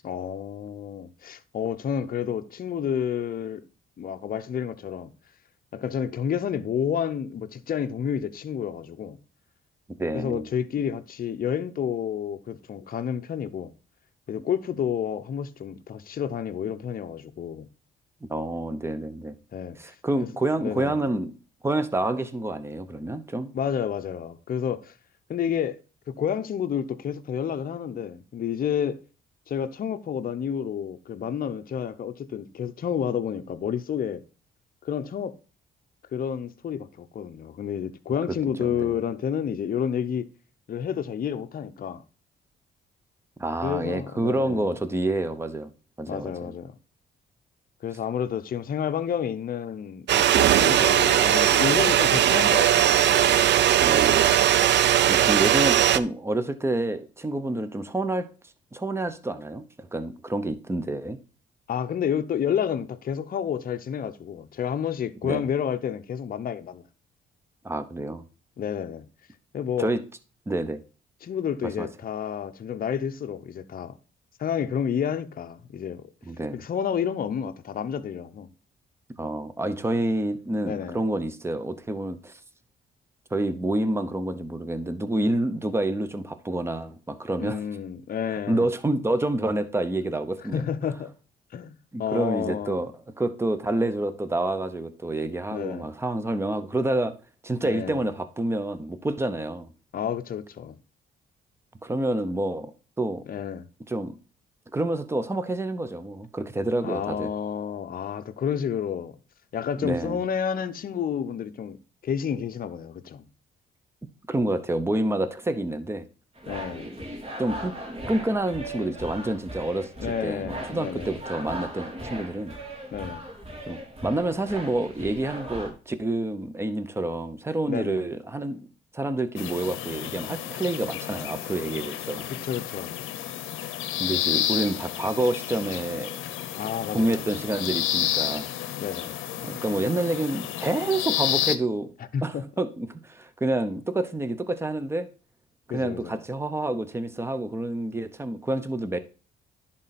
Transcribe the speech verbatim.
어, 어, 저는 그래도 친구들, 뭐 아까 말씀드린 것처럼 약간 저는 경계선이 모호한 뭐 직장이 동료이자 친구여가지고 그래서 네. 저희끼리 같이 여행도 그래도 좀 가는 편이고 그래도 골프도 한 번씩 좀 다 치러 다니고 이런 편이어가지고 어, 네네네. 네. 그, 그래서 고향, 네네. 고향은, 고향에서 나와 계신 거 아니에요, 그러면? 좀? 맞아요, 맞아요. 그래서 근데 이게 그 고향 친구들도 계속 다 연락을 하는데 근데 이제 제가 창업하고 난 이후로 그 만나면 제가 약간 어쨌든 계속 창업하다 보니까 머릿속에 그런 창업 그런 스토리밖에 없거든요. 근데 이제 고향 그렇겠죠, 네. 친구들한테는 이제 이런 얘기를 해도 잘 이해를 못 하니까 아, 예, 그래서 그런 거 네네 저도 이해해요. 맞아요. 맞아요, 맞아요 맞아요. 맞아요. 그래서 아무래도 지금 생활 반경에 있는 이 고향 친구한테 많이 의견을 좀 대신하는 것 같아요. 그 예전에 좀 어렸을 때 친구분들은 좀 서운할, 서운해하지도 않아요? 약간 그런 게 있던데. 아 근데 여기 또 연락은 다 계속하고 잘 지내가지고 제가 한 번씩 고향 네. 내려갈 때는 계속 만나긴 만나요. 아, 그래요. 네네네. 근데 뭐 저희, 네네. 친구들도 이제 말씀하세요. 다 점점 나이 들수록 이제 다 상황이 그런 거 이해하니까 이제 네. 그렇게 서운하고 이런 건 없는 것 같아. 다 남자들이라서. 어, 아니, 저희는 네네. 그런 건 있어요. 어떻게 보면 저희 모임만 그런 건지 모르겠는데, 누구 일, 누가 일로 좀 바쁘거나 막 그러면, 음, 너 네. 좀, 너 좀 변했다 이 얘기 나오거든요. 그럼 이제 어, 또, 그것도 달래주러 또 나와가지고 또 얘기하고 네. 막 상황 설명하고 그러다가 진짜 일 네. 때문에 바쁘면 못 보잖아요. 아, 그쵸, 그쵸. 그러면은 뭐 또 네. 좀, 그러면서 또 서먹해지는 거죠. 뭐. 그렇게 아, 되더라고요, 다들. 아, 또 그런 식으로 약간 좀 네. 서운해하는 친구분들이 좀 계시긴 계시나 보네요. 그쵸? 그런 것 같아요. 모임마다 특색이 있는데, 네. 좀 끈, 끈끈한 친구들 있죠. 완전 진짜 어렸을 때, 막 네. 초등학교 네네. 때부터 만났던 친구들은 네. 좀 만나면 사실 뭐 얘기하는 거 지금 A님처럼 새로운 네네. 일을 하는 사람들끼리 모여갖고 얘기하면 할, 할 얘기가 많잖아요. 앞으로 얘기에 대해서. 그쵸, 그쵸. 근데 이제 우리는 다 과거 시점에 아, 맞아요. 공유했던 시간들이 있으니까, 네네. 그러니까 뭐 옛날 얘기는 계속 반복해도 그냥 똑같은 얘기 똑같이 하는데 그죠, 그냥 또 그죠. 같이 허허하고 재밌어 하고 그러는 게 참 고향 친구들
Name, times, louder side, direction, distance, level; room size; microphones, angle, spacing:
voice 1, 0.0-3.6 4.0-5.1 5.7-9.2 10.1-13.7 14.3-17.7 19.5-19.8 20.6-21.0 23.5-24.9 25.3-25.8 26.2-29.0 29.5-34.2 34.8-35.3 36.1-40.3 40.7-42.0 43.6-44.8 46.1-46.7 47.8-53.4 61.7-66.8 68.6-69.0 69.5-69.9 71.2-74.0 74.4-76.1 76.5-78.5 80.6-81.0 87.4-88.7 90.5-91.1 91.5-92.8 95.5-95.9 97.6-98.1 99.9-100.8 103.3-103.7 106.8-109.2 109.5-111.8 112.0-113.2 116.5-116.9 120.0-121.2 122.9-123.2 127.6-128.1 132.4-133.0 136.6-137.3 138.8-139.1 142.1-142.4 145.7-146.2, left 8 dB, 45° left, 0.7 m, -30 dB
voice 2, 10.0-10.4 18.2-19.3 19.8-21.3 21.6-23.5 38.6-39.0 43.4-45.7 46.0-46.5 53.8-54.4 55.1-58.3 58.7-59.6 59.9-61.2 65.2-65.4 67.6-68.2 69.8-70.0 70.5-70.8 71.8-71.9 76.3-76.6 79.2-82.4 83.3-87.6 88.5-90.6 91.9-97.2 97.4-99.7 101.8-102.7 103.0-103.2 103.9-104.1 104.7-107.3 109.8-110.2 114.3-116.0 117.4-117.7 118.1-122.5 123.7-128.7 128.9-132.3 134.0-136.2 136.9-138.5 139.4-141.9 142.2-145.1 145.7-149.0, right 2 dB, 15° right, 0.8 m, -28 dB
sound 1, 50.1-56.0, right 11 dB, 60° right, 0.5 m, -19 dB
sound 2, 116.4-125.7, equal, 30° right, 2.6 m, -38 dB
sound 3, 129.4-141.6, left 12 dB, 85° left, 0.7 m, -30 dB
10.5 x 3.8 x 4.1 m
cardioid pair, 90°, 20 cm